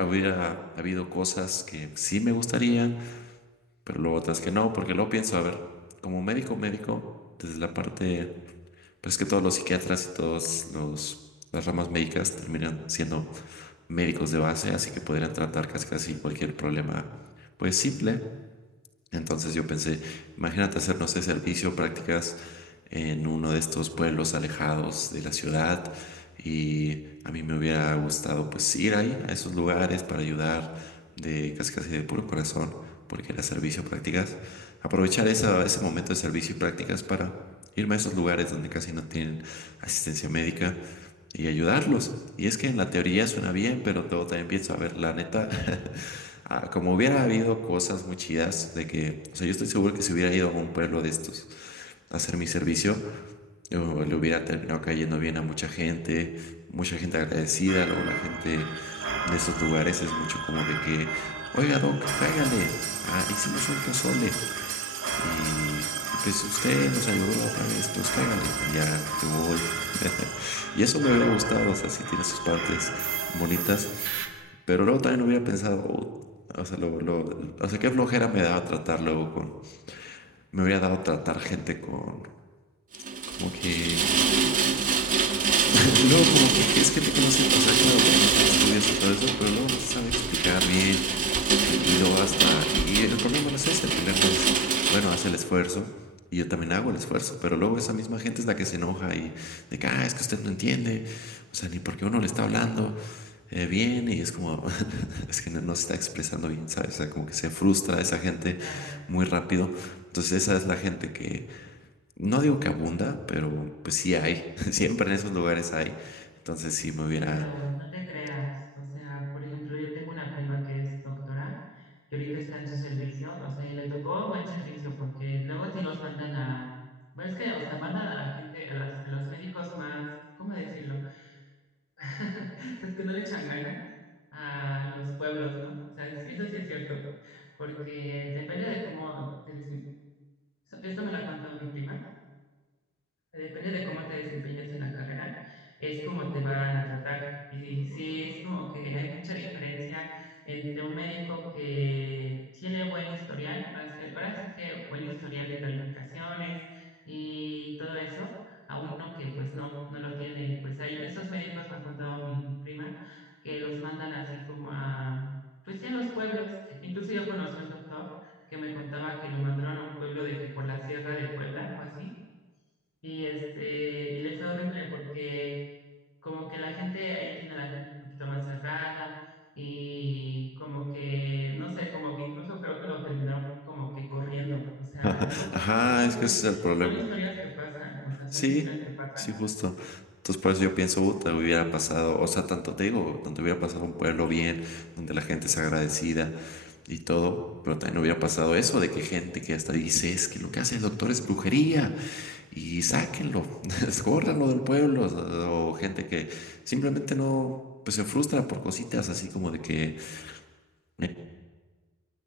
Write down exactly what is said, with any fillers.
Hubiera habido cosas que sí me gustarían, pero luego otras que no, porque luego pienso, a ver, como médico, médico, desde la parte, pues es que todos los psiquiatras y todas las ramas médicas terminan siendo médicos de base, así que podrían tratar casi casi cualquier problema, pues simple. Entonces yo pensé, imagínate hacer, no sé, servicio, prácticas en uno de estos pueblos alejados de la ciudad, y a mí me hubiera gustado pues ir ahí a esos lugares para ayudar de casi casi de puro corazón, porque era servicio, prácticas, aprovechar esa, ese momento de servicio y prácticas para irme a esos lugares donde casi no tienen asistencia médica y ayudarlos. Y es que en la teoría suena bien, pero todo también pienso, a ver, la neta, como hubiera habido cosas muy chidas de que, o sea, yo estoy seguro que si hubiera ido a un pueblo de estos a hacer mi servicio, yo le hubiera terminado cayendo bien a mucha gente, mucha gente agradecida. Luego la gente de esos lugares es mucho como de que, oiga doc, cáigale, ah, hicimos un pozole y pues usted nos ayudó la otra vez, pues cáigale, ya te voy. Y eso me hubiera gustado, o sea, sí tiene sus partes bonitas, pero luego también hubiera pensado, oh, o sea, lo, lo, o sea, qué flojera me daba tratar luego con, me hubiera dado tratar gente con, como que, luego como que es gente que no se, o sea, claro, estudias y todo eso, pero luego no se sabe explicar bien, y luego hasta, y el problema no es ese, el problema es, bueno, hace el esfuerzo, y yo también hago el esfuerzo, pero luego esa misma gente es la que se enoja y de que, ah, es que usted no entiende, o sea, ni porque uno le está hablando eh, bien, y es como, es que no, no se está expresando bien, ¿sabes? O sea, como que se frustra esa gente muy rápido. Entonces esa es la gente que, no digo que abunda, pero pues sí hay, siempre en esos lugares hay. Entonces sí me hubiera... Pero no te creas, o sea, por ejemplo, yo tengo una prima que es doctora, que ahorita está en su servicio, o sea, y le tocó buen servicio, porque luego sí los mandan a, bueno, es que, o sea, mandan a gente, a, las- a los médicos más, ¿cómo decirlo? Los que no le echan ganas a los pueblos, ¿no? O sea, es- eso sí es cierto, porque depende de cómo te desempeñes. Esto me lo ha contado mi prima. Depende de cómo te desempeñes en la carrera, es como te van a tratar. Y sí, es como que hay mucha diferencia entre un médico que tiene buen historial, ahora sí ahora sí que buen historial de calificaciones y todo eso, a uno que pues no, no lo tiene. Y pues hay esos médicos, me ha contado mi, mi prima, que los mandan así como a, pues sí, a los pueblos. Incluso yo conocí a un doctor que me contaba que lo mandaron a un pueblo de que por la sierra de Puebla o así, y este, y le fue horrible porque como que la gente ahí tiene a la gente un poquito más cerrada, y como que, no sé, como que incluso creo que lo terminaron como que corriendo. O sea, luego Ajá, es que ese es el son problema. historias que pasan, o sea, son historias que Sí, sí, pasan. justo. Entonces por eso yo pienso, puta, hubiera pasado, o sea, tanto te digo, donde hubiera pasado un pueblo bien, donde la gente es agradecida y todo, pero también hubiera pasado eso de que gente que hasta dice, es que lo que hace el doctor es brujería y sáquenlo, escórranlo del pueblo, o gente que simplemente no, pues se frustra por cositas así como de que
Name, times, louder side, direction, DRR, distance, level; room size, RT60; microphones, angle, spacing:
voice 1, 0.0-3.3 3.9-5.6 6.0-7.0 7.4-8.3 9.0-11.1 11.5-17.1 17.6-18.2 19.1-27.0 27.2-37.3 37.8-41.1 41.3-42.1 42.4-53.3 53.7-62.7 63.0-64.8 65.2-65.9 66.2-74.2 74.7-76.0 76.5-82.2 83.3-84.6 85.7-91.4 91.7-95.9 96.3-111.8 112.2-117.5 185.0-187.0 188.3-188.7 189.2-197.4 197.6-207.5 207.9-210.4 211.0-211.1, left 2 dB, 45° left, 9 dB, 1.9 m, -28 dB
sound 1, 57.7-74.3, right 5 dB, 60° right, 2.6 m, -32 dB
Rain, 83.0-95.4, right 5 dB, 35° right, 2.2 m, -24 dB
voice 2, 108.6-108.9 117.1-126.7 127.1-130.1 130.4-131.4 132.0-133.8 134.3-139.8 140.7-142.0 143.3-165.4 165.6-172.1 173.0-175.5 176.2-179.1 179.6-185.5 186.0-189.3, equal, 75° left, 0 dB, 4.7 m, -35 dB
28.0 x 23.5 x 8.6 m, 1.3 s
head